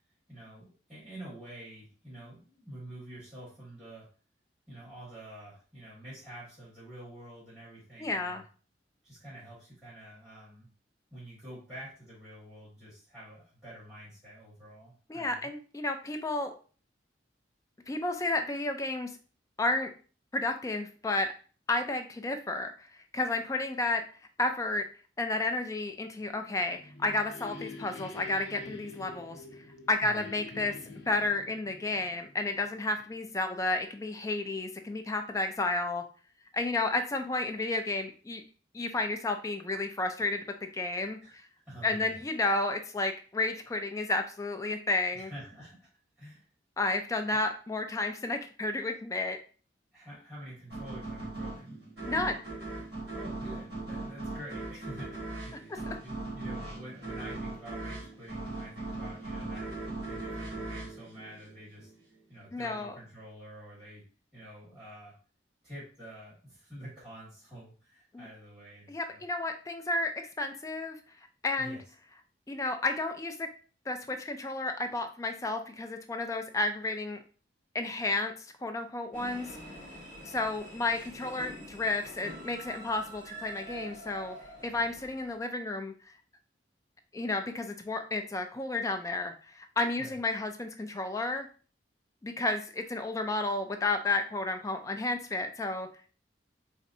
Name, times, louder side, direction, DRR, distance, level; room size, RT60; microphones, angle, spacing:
voice 1, 0.3-4.1 4.7-8.4 9.0-10.7 11.1-15.5 30.0-30.3 41.2-41.4 41.7-42.2 45.1-45.9 46.2-46.5 47.3-47.4 49.9-51.8 53.1-59.7 60.1-61.9 62.3-64.0 64.3-65.1 65.6-69.2 71.6-71.8 90.0-90.2, right 1 dB, 10° right, -11 dB, 1.8 m, -48 dB
voice 2, 8.0-8.4 15.1-16.5 17.9-19.1 19.6-19.9 20.3-21.3 21.7-24.0 24.4-24.8 25.2-29.4 29.9-30.7 31.1-36.0 36.5-38.4 38.7-41.2 41.8-45.3 46.8-49.4 52.0-52.4 55.9-56.0 62.5-62.9 68.1-68.3 68.9-70.1 70.4-71.0 71.4-71.8 72.5-73.5 73.9-77.2 77.7-78.3 78.6-79.5 80.2-84.4 84.6-85.9 87.1-91.5 92.2-96.1, left 2 dB, 15° left, 6 dB, 0.3 m, -32 dB
sound 1, 26.4-33.1, left 3 dB, 70° left, 0.6 m, -47 dB
sound 2, 50.7-62.0, right 2 dB, 65° right, 1.8 m, -39 dB
sound 3, 79.1-85.4, equal, 45° right, 1.2 m, -46 dB
4.1 x 2.6 x 2.6 m, 0.39 s
head